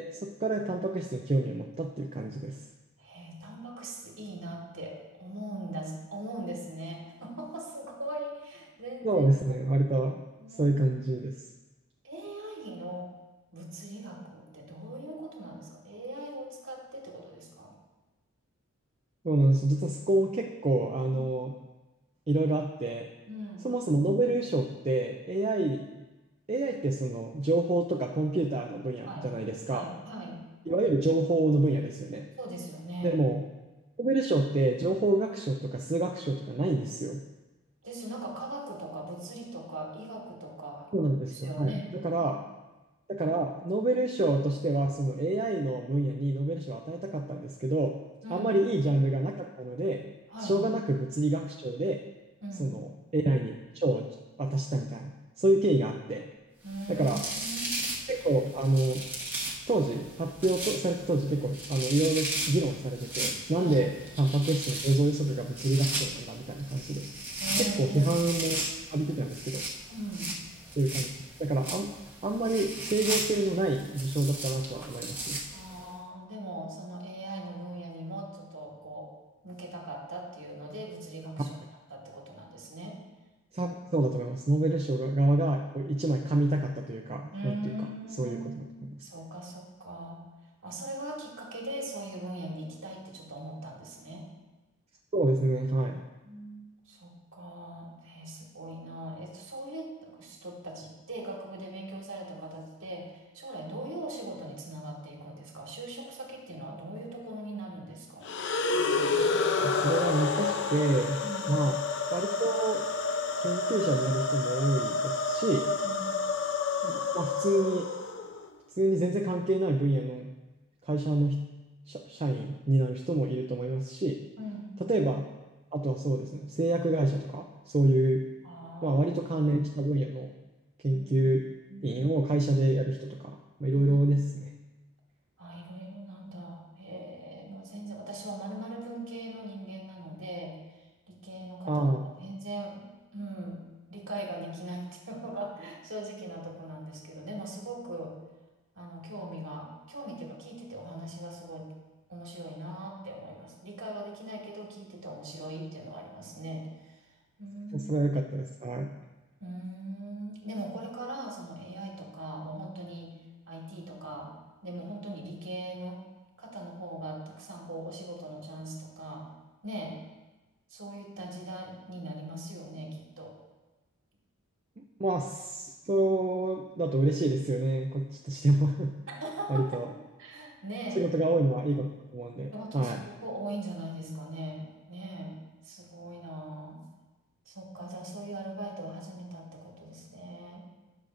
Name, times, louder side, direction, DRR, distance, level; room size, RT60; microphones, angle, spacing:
voice 1, 0.0-2.6 9.0-10.2 10.6-11.3 19.2-21.5 22.3-23.1 23.6-25.8 26.5-29.8 30.7-32.3 33.0-33.4 34.0-37.2 40.9-42.4 43.1-48.0 48.3-50.1 50.4-52.0 52.6-56.3 56.9-57.2 58.1-59.1 59.7-63.9 64.2-67.1 67.6-68.6 68.9-69.6 70.8-71.1 71.4-71.9 72.2-75.4 83.5-87.7 88.2-88.4 95.1-96.0 109.6-111.2 111.5-111.8 112.1-112.8 113.4-115.7 116.8-117.9 118.8-120.3 120.8-121.4 121.9-124.2 124.9-125.3 125.7-128.3 128.8-130.3 130.8-131.5 131.8-133.3 133.6-134.5 141.7-142.1 157.7-158.9 174.8-179.0 179.5-179.9 180.9-183.0, right 2 dB, 30° right, 3 dB, 0.5 m, -28 dB
voice 2, 3.0-9.6 10.4-10.8 12.0-13.1 13.5-17.7 21.1-21.2 23.3-23.7 29.1-29.3 29.7-30.4 32.4-33.2 37.8-40.9 41.3-42.3 48.2-48.5 50.3-50.7 52.4-52.7 56.6-57.9 63.6-63.7 67.4-68.1 69.9-70.3 75.5-79.1 79.4-81.6 81.9-83.0 87.3-88.6 89.0-90.2 90.6-94.3 96.2-108.3 111.2-111.6 115.8-116.1 124.4-124.8 128.4-129.0 130.9-131.3 131.7-132.0 133.7-134.0 135.4-140.5 141.1-143.6 143.9-148.1 148.8-151.7 152.1-157.0 157.4-157.9 159.4-163.1 163.5-164.3 164.6-166.0 166.4-169.3 169.6-170.0 170.7-173.3 179.1-181.0 182.5-185.4 185.6-186.8 187.5-190.6, right 1 dB, 65° right, -1 dB, 1.8 m, -40 dB
sound 1, 56.7-75.9, right 1 dB, 10° right, 1.1 m, -37 dB
sound 2, 108.2-118.5, left 4 dB, 55° left, 0.6 m, -29 dB
18.0 x 6.6 x 2.6 m, 1.1 s
head